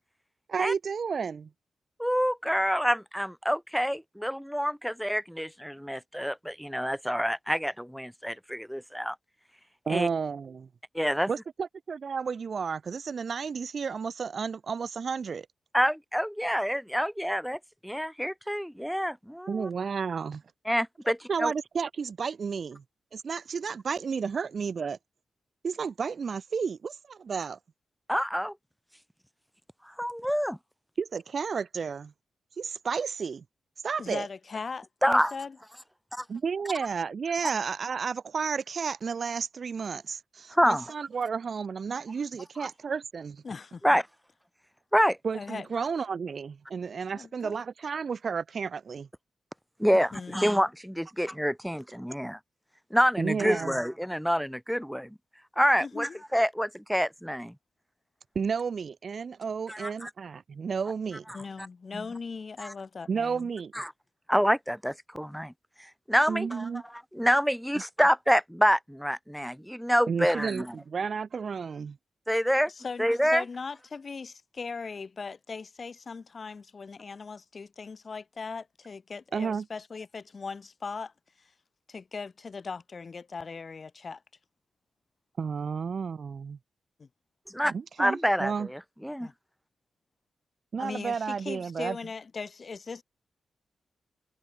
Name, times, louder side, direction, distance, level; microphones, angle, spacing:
voice 1, 0.5-1.5 9.9-10.6 11.3-15.5 19.5-20.4 21.3-22.8 23.1-25.0 25.6-27.6 31.0-32.1 32.6-33.4 33.8-34.3 36.3-43.4 45.2-49.1 53.2-53.8 58.3-61.3 63.1-63.7 66.3-66.8 70.1-72.0 79.3-79.7 85.4-86.6 87.7-88.7 90.7-92.0, right 6 dB, 50° right, 2.1 m, -32 dB
voice 2, 2.0-9.2 9.9-10.1 11.0-11.3 15.7-19.7 20.6-21.5 28.1-28.5 29.9-30.6 35.0-35.3 36.1-36.2 40.5-40.9 42.6-42.7 43.8-44.0 44.9-45.2 49.8-52.4 52.9-55.2 55.6-57.5 59.7-60.1 61.9-62.0 62.6-62.7 63.7-63.9 64.3-65.5 65.8-66.7 67.1-70.7 72.3-72.7 73.0-73.4 87.5-87.7 88.0-89.3, equal, ahead, 4.7 m, -27 dB
voice 3, 34.0-35.6 43.4-44.0 45.3-45.7 47.1-47.5 49.9-50.5 55.8-56.2 61.3-63.5 72.7-81.1 81.4-81.5 81.9-84.2 87.0-87.1 89.2-89.3 90.8-93.0, left 4 dB, 40° left, 7.8 m, -39 dB
wide cardioid pair, 140°, 0 cm